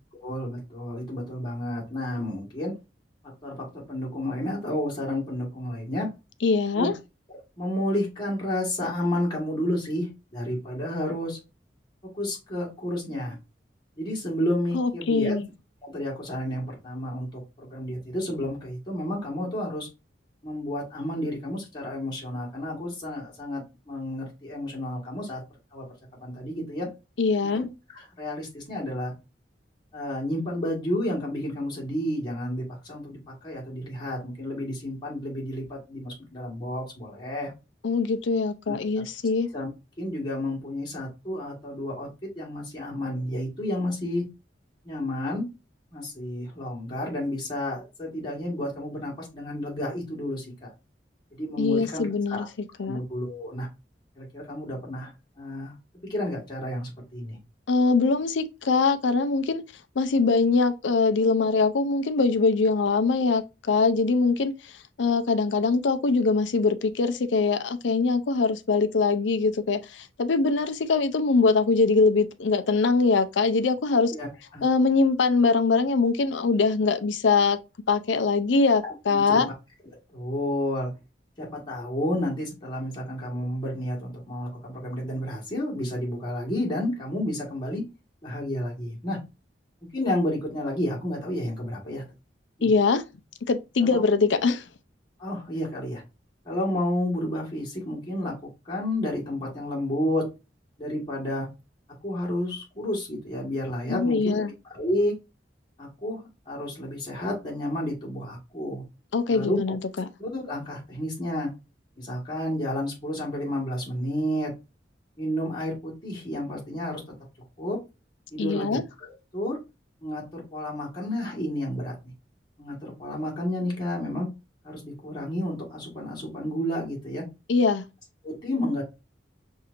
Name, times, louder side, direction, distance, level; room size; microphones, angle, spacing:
voice 1, 0.2-2.7 3.2-6.1 6.7-6.9 7.6-11.4 12.1-13.4 14.0-15.3 15.8-19.9 20.4-25.4 25.7-25.9 26.2-26.9 27.5-27.6 27.9-29.1 29.9-37.5 38.7-39.0 39.5-39.7 40.0-44.2 44.8-45.4 45.9-50.7 51.3-52.4 52.9-53.7 54.2-55.7 56.0-57.4 74.1-74.3 74.5-74.6 78.8-78.9 79.3-79.4 80.1-80.9 81.4-87.8 88.2-89.2 89.9-92.0 92.6-92.7 93.8-94.0 95.2-96.0 96.4-98.3 98.6-100.3 100.8-101.5 102.0-104.4 104.7-105.1 105.8-108.8 109.3-109.6 110.2-111.5 112.0-114.5 115.2-117.0 117.6-117.8 118.3-119.6 120.0-121.9 122.6-124.3 124.6-127.3 128.2-128.8, left 1 dB, 25° left, 1.6 m, -31 dB
voice 2, 6.4-6.9 14.7-15.5 27.2-27.6 37.8-39.5 51.6-52.5 52.8-53.0 57.7-59.6 60.0-64.5 65.0-74.1 74.6-77.6 77.9-79.5 92.6-93.0 93.5-94.6 103.9-104.5 109.1-109.8 118.4-118.8 127.5-127.8, left 4 dB, 85° left, 0.5 m, -22 dB
5.8 x 2.7 x 2.5 m
head